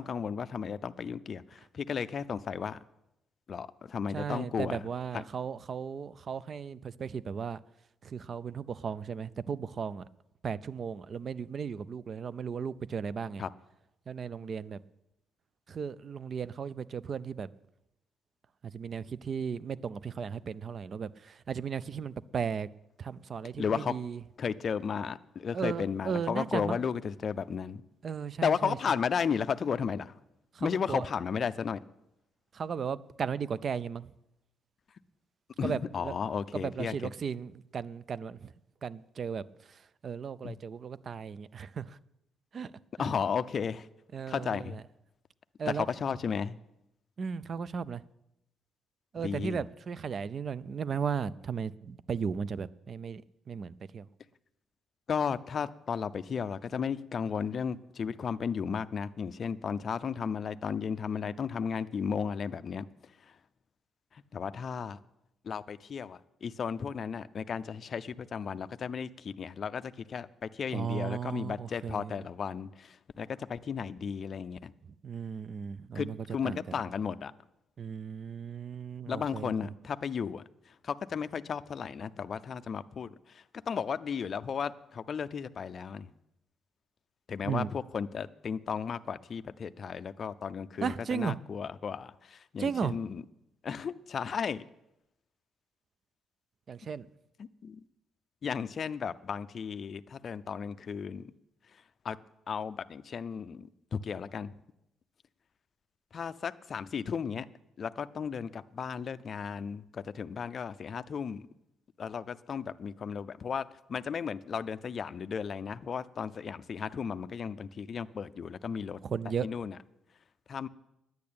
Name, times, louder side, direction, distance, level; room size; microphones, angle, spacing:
voice 1, 0.0-2.8 3.5-4.9 5.1-5.2 13.4-13.5 23.6-23.9 24.4-27.8 28.4-30.2 30.6-31.8 35.6-37.0 40.4-40.6 43.0-43.9 44.3-44.8 45.7-46.6 49.2-49.6 55.1-62.9 63.2-63.4 64.1-65.0 65.4-74.7 75.9-77.3 79.1-86.1 87.3-93.2 93.6-94.6 97.4-97.8 98.4-101.3 102.0-102.2 102.5-104.5 106.1-107.5 107.8-111.5 112.0-119.0 119.4-119.8 120.5-120.7, left 6 dB, 40° left, 0.4 m, -34 dB
voice 2, 4.1-7.6 8.0-10.0 10.4-13.4 14.1-14.8 15.7-17.5 18.6-22.7 23.0-24.2 25.5-26.8 28.0-28.8 30.5-31.1 32.5-34.1 35.6-36.1 36.5-38.5 38.8-42.0 42.5-42.7 43.0-43.2 44.1-44.8 45.6-45.8 47.2-48.0 49.1-53.2 53.5-54.1 70.7-72.2 74.9-76.2 76.4-76.8 77.8-79.5 87.4-87.7 90.8-91.4 92.6-93.0 96.7-97.1 119.0-119.5, right 6 dB, 40° right, 0.4 m, -35 dB
10.5 x 9.5 x 8.6 m
cardioid pair, 150°, 0 cm